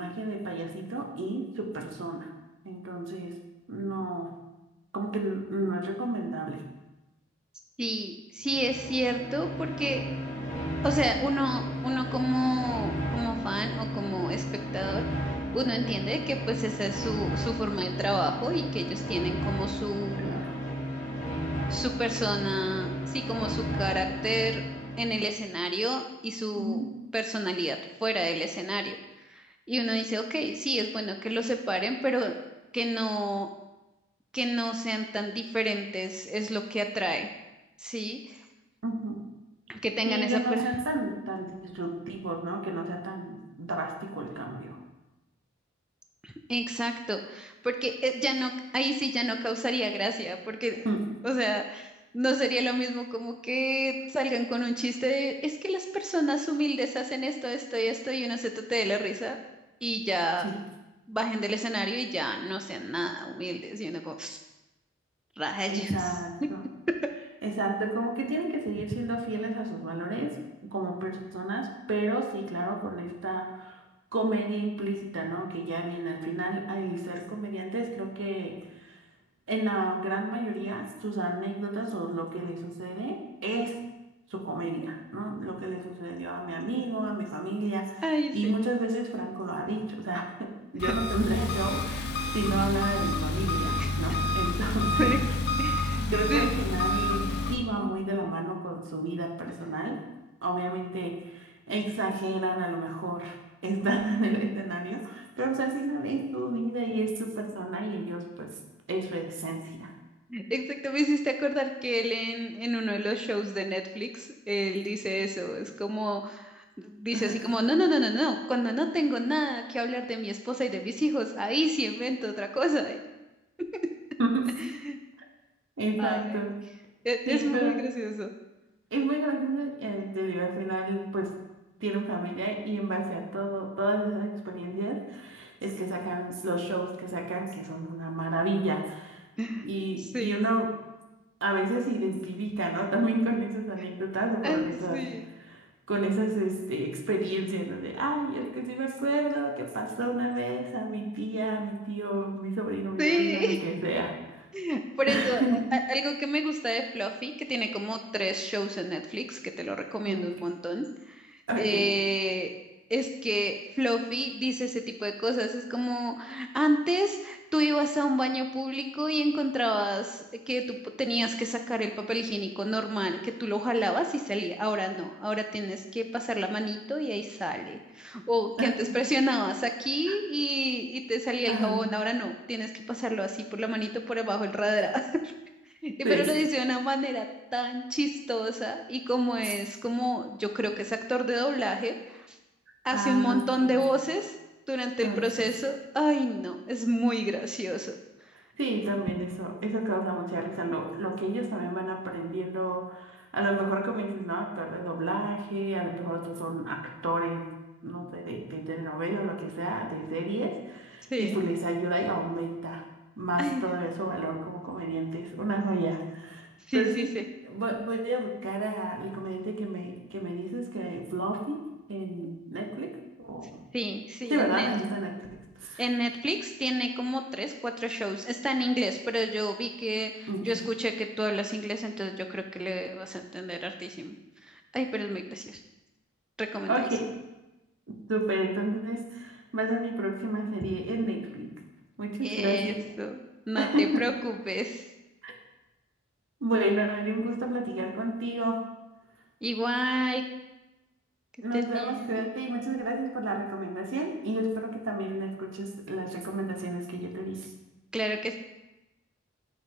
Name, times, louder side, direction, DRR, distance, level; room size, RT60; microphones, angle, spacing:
voice 1, 0.0-2.3 2.6-3.3 3.7-4.3 4.9-6.6 20.2-20.5 26.6-26.9 38.8-39.2 40.0-44.8 50.8-51.0 60.4-60.5 65.7-66.6 67.4-70.3 70.7-73.8 74.1-78.6 78.8-79.0 79.5-83.7 84.3-88.0 88.3-90.5 90.7-95.2 96.1-100.0 100.4-103.4 103.6-108.5 108.9-109.9 117.1-117.3 124.2-124.4 125.8-126.5 127.3-127.8 128.9-131.3 131.8-139.2 139.6-140.7 141.4-145.0 145.5-145.6 145.9-154.5 155.1-155.6 160.0-160.3 161.5-161.9 178.6-178.7 180.1-180.2 181.5-181.8 186.0-186.2 192.9-193.9 195.0-195.5 198.6-207.5 207.8-212.8 213.2-216.5 216.7-217.1 217.4-221.6 221.9-222.9 223.2-223.5 224.3-225.1 225.6-225.8 230.3-230.4 236.7-237.0 238.1-241.5 242.0-242.7 243.6-244.0 245.2-245.3 246.4-248.6 251.4-257.5, right 2 dB, 75° right, 3 dB, 0.9 m, -31 dB
voice 2, 7.8-10.0 10.8-14.4 14.7-15.2 15.5-20.4 21.7-24.6 25.0-26.8 27.1-29.0 29.3-32.3 32.7-33.5 34.3-37.3 37.8-38.4 39.7-40.7 46.2-51.0 51.2-59.4 59.8-60.5 61.1-64.4 65.4-66.0 88.0-88.5 90.8-90.9 93.8-93.9 95.0-95.2 95.6-96.6 110.3-123.0 123.6-123.7 124.8-125.0 126.0-126.4 127.0-128.3 139.4-139.7 140.1-140.4 144.4-145.3 153.0-153.6 154.5-162.5 162.9-185.3 185.8-187.3 187.5-192.4 192.8-194.3 194.7-198.0 200.7-200.8 211.1-211.4 213.4-213.6 216.7-217.2 223.7-224.7 225.8-234.1 234.5-235.6 236.4-236.8 242.2-243.2 243.5-244.8 249.4-250.2 251.5-252.3 257.9-258.3, equal, 5° right, 5 dB, 0.3 m, -30 dB
sound 1, 8.4-25.3, equal, 40° left, 1.2 m, -33 dB
Engine, 90.8-97.5, left 2 dB, 55° left, 0.5 m, -29 dB
6.1 x 5.2 x 3.5 m, 0.99 s
head